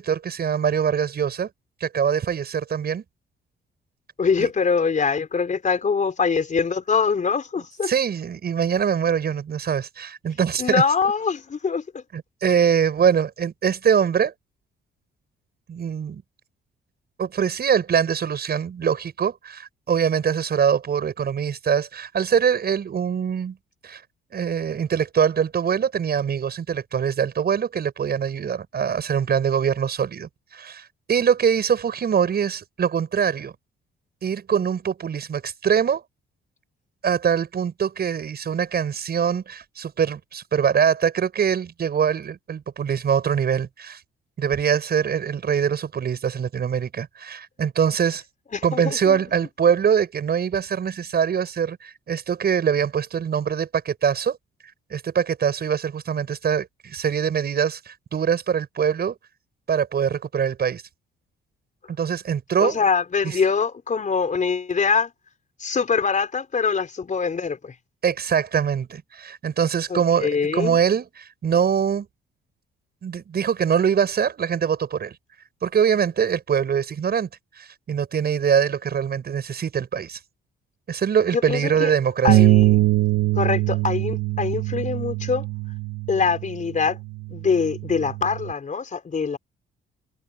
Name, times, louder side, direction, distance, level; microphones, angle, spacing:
voice 1, 0.0-1.5 1.8-3.0 4.4-4.5 7.9-10.8 12.1-14.3 15.7-16.2 17.2-23.6 23.8-24.0 24.3-33.5 34.2-36.0 37.0-44.0 44.4-48.2 48.6-54.4 54.9-59.1 59.7-60.8 61.9-62.8 63.2-63.4 68.0-72.1 73.0-75.1 75.6-77.3 77.6-80.2 80.9-82.4, right 7 dB, 55° right, 6.7 m, -23 dB
voice 2, 4.2-7.9 10.6-12.0 48.5-49.2 62.6-65.1 65.6-67.7 69.9-70.8 81.3-81.9 82.2-82.8 83.3-85.4 86.1-87.0 87.3-89.4, left 5 dB, 40° left, 4.6 m, -23 dB
sound 1, 82.3-88.5, right 16 dB, 85° right, 1.1 m, -22 dB
cardioid pair, 90°, 20 cm